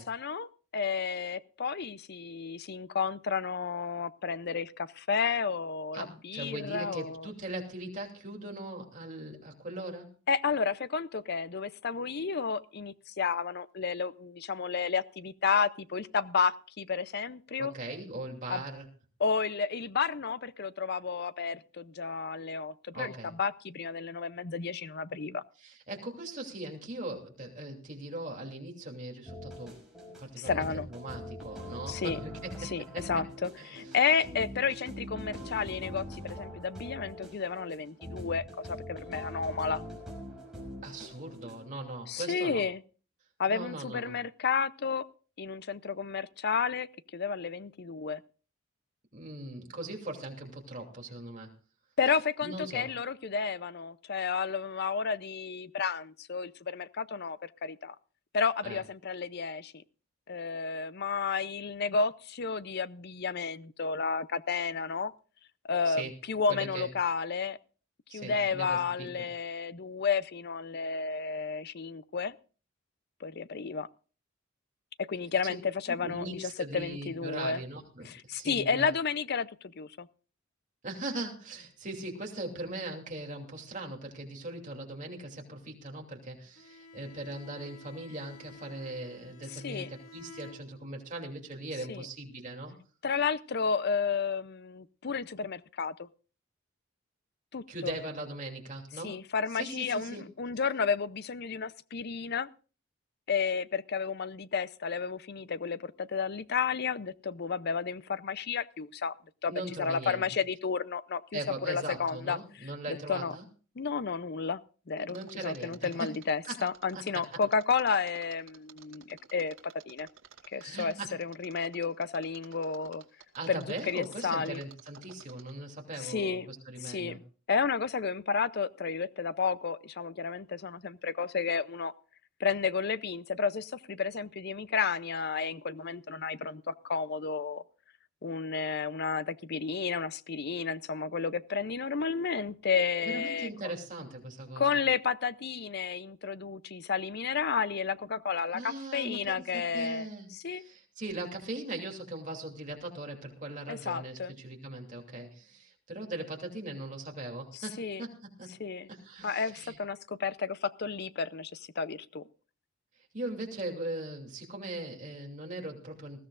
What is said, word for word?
Sano e poi si si incontrano a prendere il caffè o la Ah, cioè vuoi dire birra che o tutte le attività chiudono al a quell'ora? Eh, allora fai conto che dove stavo io iniziavano le lo diciamo le le attività tipo il tabacchi per esemprio, Okay, o il a bar. o il il bar no perché lo trovavo aperto già alle otto, però il Okay. tabacchi prima delle nove e mezza, dieci non apriva. Ecco questo sì, anch'io, p ehm, ti dirò all'inizio mi è risultato particolarmente Strano. traumatico, no, Sì, sì, perché esatto. E e però i centri commerciali e i negozi per esempio d'abbigliamento chiudevano alle ventidue, cosa che per me è anomala. Assurdo, no, no, questo Sì, no. avevo No, un no, no, no. supermercato in un centro commerciale che chiudeva alle ventidue. Mhmm, così forse è anche un po' troppo secondo me. Però fai Non lo conto che so. loro chiudevano, cioè al a ora di pranzo, il supermercato no, per carità, però apriva Eh. sempre alle dieci. Ehm, ma il negozio di abbigliamento, la catena, no, uhm, Sì, più o quelle meno che locale, sì, chiudeva negozi piccoli. alle due fino alle cinque, poi riapriva. E quindi Sì, chiaramente un facevano mix diciassette di di orari, ventidue. no, Sì, sì, e la mh. domenica era tutto chiuso. Sì, sì, questo per me anche era un po' strano, perché di solito la domenica si approfitta, no, perché ehm, per andare in famiglia anche a fare determinati Sì. acquisti al centro commerciale, invece lì era Sì. impossibile, no? Tra l'altro, uhm, pure il supermercato. Chiudeva Tutto. la domenica, Sì, no? Sì, sì, farmacia sì, un sì. un giorno avevo bisogno di un'aspirina, ehm, perché avevo mal di testa, le avevo finite quelle portate dall'Italia, ho detto: "Boh, vabbè vado in farmacia", chiusa. Ho detto: "Vabbè Non ci sarà trovi la farmacia di niente. turno", no, Eh chiusa vabbè, pure la esatto, seconda. Ho no, non l'hai detto: "No". trovata? No, no, nulla, zero. Non Mi c'era sono tenuta niente. il mal di testa. Anzi no, Coca-Cola e mhmm, e c e patatine, che so essere un rimedio casalingo Ah per zuccheri e davvero? Questo è sali. interessantissimo, non ne sapevo Sì, questo rimedio. sì, è una cosa che ho imparato, tra virgolette, "da poco", diciamo chiaramente sono sempre cose che uno prende con le pinze, però se soffri per esempio di emicrania e in quel momento non hai pronto accomodo un una tachipirina, un'aspirina, insomma quello che prendi Veramente normalmente, co interessante questa con cosa. le patatine introduci i sali minerali e la Coca-Cola ha la Ah, ma caffeina pensa che te. sì. Sì, la caffeina io so che è un vasodilatatore per quella ragione Esatto. specificamente, okay. Però delle patatine non lo sapevo. Sì, sì. Ma è stata una scoperta che ho fatto lì per necessità virtù. Io invece, uhm, siccome, ehm, non ero proprio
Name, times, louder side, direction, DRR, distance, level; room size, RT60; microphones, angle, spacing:
voice 1, 0.0-7.3 10.3-17.7 18.5-18.6 19.2-23.1 23.4-25.4 30.4-30.9 31.9-32.2 32.6-39.8 42.1-42.8 43.4-45.1 45.4-46.9 47.1-48.2 52.0-57.9 58.3-59.7 60.3-65.1 65.6-67.6 68.1-72.4 73.2-73.9 75.0-77.6 78.0-80.1 89.5-89.9 91.9-92.0 93.0-96.1 97.5-97.9 99.0-102.5 103.3-109.1 109.4-109.5 109.8-112.4 112.9-113.3 113.8-114.6 114.9-120.1 120.5-123.0 123.5-124.6 126.0-126.5 126.8-131.9 132.4-137.6 138.2-143.5 144.6-150.1 150.3-150.6 153.7-154.3 157.5-158.0 158.6-158.9 159.2-162.2, left 5 dB, 50° left, 17 dB, 0.5 m, -31 dB
voice 2, 5.9-10.1 17.6-18.9 22.9-23.3 25.6-29.8 30.2-33.3 33.6-33.7 40.8-42.6 43.5-44.2 49.1-51.5 52.4-52.9 58.6-58.8 65.8-66.1 66.5-66.9 68.1-69.1 75.4-75.5 76.0-78.9 80.8-92.8 97.7-99.2 99.5-100.2 109.5-110.2 111.3-113.4 115.1-116.1 116.5-116.6 116.9-117.4 120.6-121.2 123.3-127.2 143.0-144.6 148.5-158.5 158.9-159.8 163.1-166.2, right 2 dB, 35° right, 1 dB, 2.8 m, -40 dB
Airport Lounge, 29.3-41.6, equal, 5° right, 5.6 m, -43 dB
Bowed string instrument, 86.6-91.2, left 2 dB, 75° left, 2.0 m, -52 dB
Mechanisms, 115.1-125.7 126.0-126.1, right 7 dB, 65° right, 2.5 m, -53 dB
20.0 x 15.5 x 2.5 m, 0.38 s
head